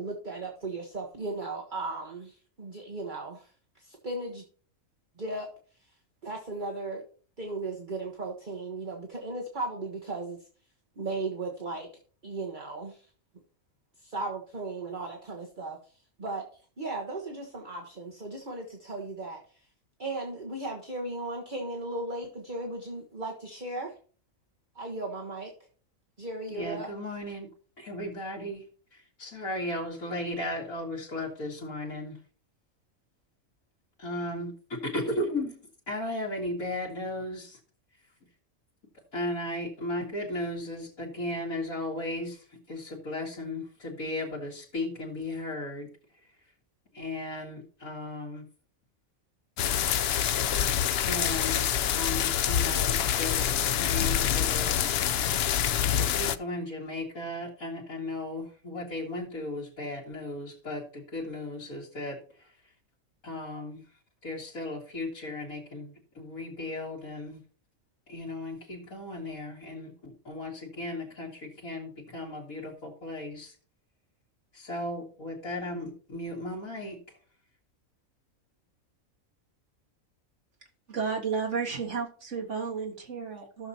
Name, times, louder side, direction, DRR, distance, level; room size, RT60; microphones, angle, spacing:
voice 1, 0.0-3.5 3.8-4.4 5.2-5.5 6.2-7.0 7.4-10.4 11.0-11.9 12.2-13.0 14.0-15.8 16.2-16.4 16.8-19.4 20.0-23.9 24.7-25.5 26.2-26.9, right 2 dB, 35° right, -1 dB, 1.5 m, -36 dB
voice 2, 26.5-27.5 27.8-28.6 28.9-32.2 34.0-35.6 35.9-37.6 39.1-45.9 46.9-48.4 51.0-53.4 53.8-55.0 55.9-62.5 63.2-63.8 64.2-67.4 68.1-73.5 74.5-77.2, left 1 dB, 90° left, -7 dB, 2.7 m, -36 dB
sound 1, 49.6-56.4, left 9 dB, 60° left, 0.7 m, -26 dB
voice 3, 80.9-83.7, right 5 dB, 60° right, 1 dB, 2.1 m, -32 dB
14.5 x 6.9 x 2.9 m, 0.41 s
omnidirectional pair, 1.4 m